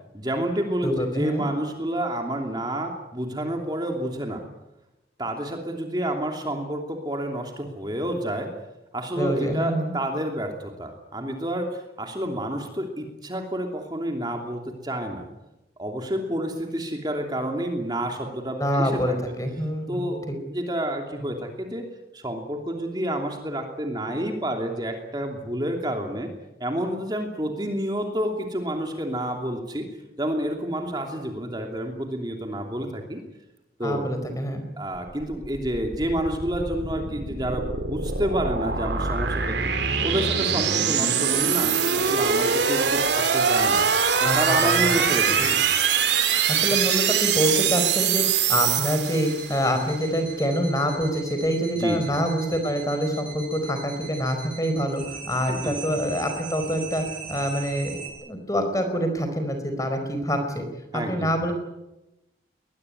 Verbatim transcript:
যেমনটি বলেছি যে এভাবে মানুষগুলা আমার না বুঝানোর পরেও বুঝে না, তাদের সাথে যদি আমার সম্পর্ক পরে নষ্ট হয়েও যায়, আসলে হয়েও যায়, এটা হ্যাঁ। তাদের ব্যর্থতা। আমি তো আর আসলে মানুষ তো ইচ্ছা করে কখনোই না বলতে চায় না। অবশ্যই পরিস্থিতির শিকারের কারণেই না শব্দটা না এসে বলে থাকে। থাকে। হুম, তো হুম, ঠিক। যেটা আরকি হয়ে থাকে যে সম্পর্ক যদি আমার সাথে রাখতে নাই পারে যে একটা ভুলের কারণে, এমন হতো যে আমি প্রতিনিয়ত কিছু মানুষকে না বলছি। যেমন এরকম মানুষ আছে জীবনে যাদের আমি প্রতিনিয়ত না বলে থাকি। তো না বলে থাকে, হ্যাঁ। আ কিন্তু এই যে, যে মানুষগুলার জন্য আরকি যে যারা বুঝতে পারে না যে আমার সমস্যাটা কি, ওদের সাথে সম্পর্ক নষ্ট হলে না আসলে আমার কাছে ঠিক থাকতে চায় না। তারা আচ্ছা। আমার মূল্য করে দিবে। আসলে মূলত আপনি বলতে চাচ্ছেন যে আপনার যে আ আপনি যেটা কেন না বলছেন সেটাই যদি জি, তারা জি। না বুঝতে পারে তাহলে সম্পর্ক থাকা থেকে না থাকাই ভালো। আর এটা একদম। তো আ আপনি তত একটা আ মানে তোয়াক্কা করে থাকেন না যে তারা কি ভাবছে। আপনি না একদম। বলে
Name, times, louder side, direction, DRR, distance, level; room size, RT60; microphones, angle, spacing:
voice 1, 0.1-4.4 5.2-8.5 8.9-15.2 15.8-19.2 19.9-20.2 20.5-21.9 22.1-26.3 26.6-29.9 30.2-33.2 33.8-34.1 34.8-39.7 40.0-43.9 44.2-45.7 51.8-52.1 55.5-55.8 60.9-61.3, right 1 dB, 25° right, 3 dB, 2.9 m, -29 dB
voice 2, 0.8-1.4 9.2-9.9 18.6-20.4 33.8-34.6 44.2-44.9 45.4-45.5 46.5-60.6 60.9-61.5, equal, 20° left, 6 dB, 4.6 m, -26 dB
sound 1, 35.2-49.7, right 6 dB, 85° right, 2.8 m, -23 dB
sound 2, 49.0-58.1, right 5 dB, 50° right, 6.7 m, -39 dB
21.5 x 21.0 x 9.8 m, 0.96 s
head